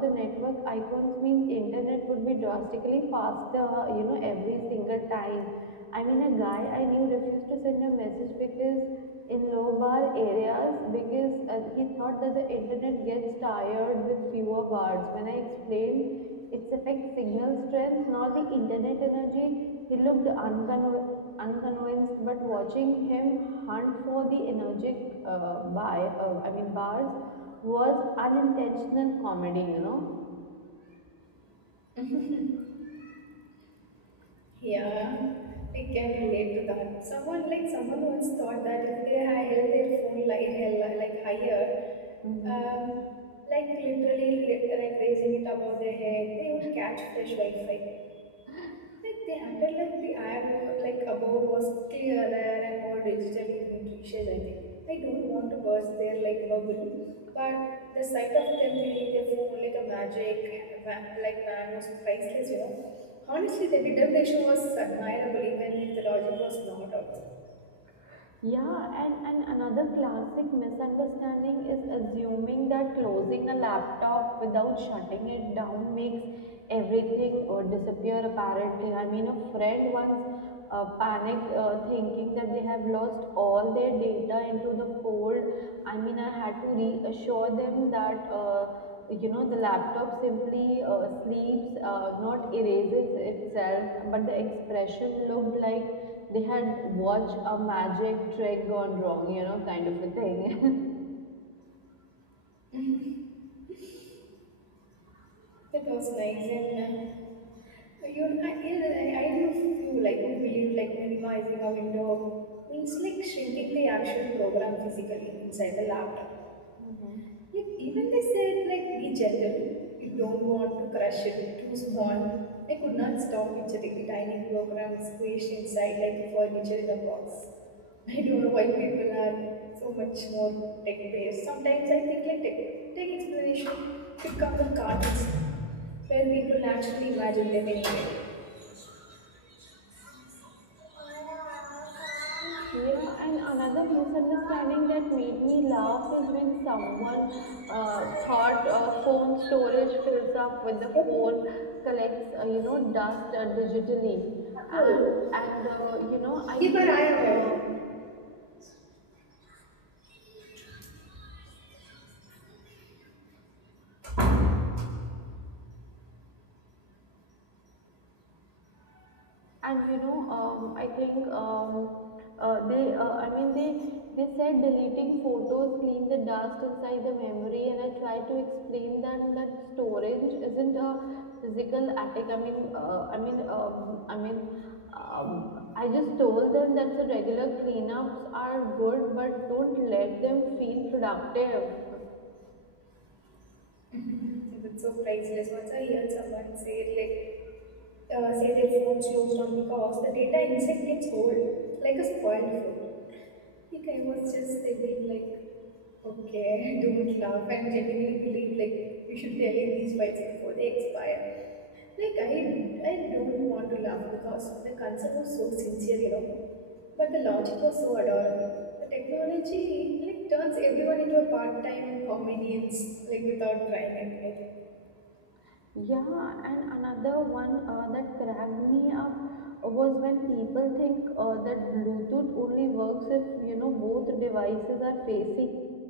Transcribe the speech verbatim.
The network icons means internet would be drastically faster, you know, every single time. I mean, a guy I knew refused to send a message because in low bar areas because uh, he thought that the internet gets tired with fewer bars. When I explained its affects signal strength, not the internet energy, he looked unconv- unconvinced. But watching him hunt for the energetic uh, buy, uh, I mean bars was unintentional comedy, you know. Yeah, I can relate to that. Someone like someone once thought that if they had held their phone like hell like higher, um, Mm-hmm. like literally li- like raising it above their head, they would catch fresh Wi-Fi. Like they acted like the air like above was clearer and more digitally nutritious. I think I don't want to burst their like bubble, but the sight of them feeling their phone like a magic va- like man was priceless. You know, honestly, the determination was admirable, even if the logic was not also. Yeah, and, and another classic misunderstanding is assuming that closing a laptop without shutting it down makes everything uh, disappear apparently. I mean, a friend once uh, panicked uh, thinking that they have lost all their data into the fold. I mean, I had to reassure them that, uh, you know, the laptop simply uh, sleeps, uh, not erases itself, but the expression looked like they had watched a magic trick gone wrong, you know, kind of a thing. That was nice and. Uh, You, I, yeah, I, I do feel like I believe like minimizing a window means like shrinking the actual program physically inside the laptop. Mhm. Like even they said like be gentle, you don't want to crush it too small. I could not stop picturing the tiny program squished inside like furniture in a box. I don't know why people are so much more tech based. Sometimes I think like tech, tech explanation could come with cartoons where people naturally imagine them anyway. Yeah, and another misunderstanding that made me laugh is when someone uh, thought uh, phone storage fills up when the phone collects, uh, you know, dust uh, digitally, and and uh, you know, I Keep an think. eye on Uh, it. and you know um, I think um, uh, they uh, I mean they they said deleting photos clean the dust inside the memory, and I tried to explain that that storage isn't a physical attic. I mean uh, I mean um, I mean um, I just told them that the regular cleanups are good, but don't let them feel productive. It's so priceless. Once I heard someone say like uh, say their phone slows down because the data inside gets old, like a spoiled food. I think I was just thinking like, okay, don't laugh and genuinely believe like you should delete these files before they expire. Like I, I don't want to laugh because the concern was so sincere, you know. But the logic was so adorable. The technology like turns everyone into a part-time comedians like without trying it. Right? Yeah, and another one uh, that cracked me up was when people think uh, that Bluetooth only works if you know both devices are facing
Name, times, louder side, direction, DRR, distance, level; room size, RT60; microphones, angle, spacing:
voice 1, 0.0-5.5 5.9-8.8 9.3-16.1 16.5-19.6 19.9-21.0 21.4-25.0 25.2-27.1 27.6-30.1 42.2-42.6 48.5-48.7 68.1-76.1 76.7-80.2 80.7-85.5 85.8-88.7 89.1-95.8 96.3-100.8 116.8-117.2 142.7-154.3 154.7-157.8 169.6-171.9 172.4-173.9 174.1-185.4 185.7-192.0 225.7-235.5, right 2 dB, 45° right, 3 dB, 3.0 m, -28 dB
voice 2, 32.0-32.5 33.0-33.2 34.6-35.2 35.7-41.7 42.4-42.9 43.5-47.8 49.0-54.4 54.9-56.9 57.3-57.6 57.9-62.7 63.3-67.1 102.7-103.0 103.8-104.2 105.7-107.0 107.7-112.2 112.7-116.3 117.5-119.6 120.0-122.3 122.7-127.2 128.1-129.4 129.8-130.5 130.9-132.5 133.0-133.8 134.2-135.6 136.1-138.2 138.6-139.2 139.6-139.7 140.0-140.5 140.9-142.8 143.9-144.8 146.8-146.9 147.3-148.8 149.4-149.5 150.9-151.0 154.5-155.0 156.5-157.4 158.6-158.7 160.2-162.0 162.3-162.4 164.0-164.9 193.9-197.1 198.1-201.4 201.8-202.7 203.7-205.2 206.0-208.7 209.1-211.2 212.0-216.2 216.9-218.5 218.9-224.4, right 2 dB, 80° right, 0 dB, 5.0 m, -29 dB
26.0 x 23.5 x 6.3 m, 2.3 s
omnidirectional pair, 1.0 m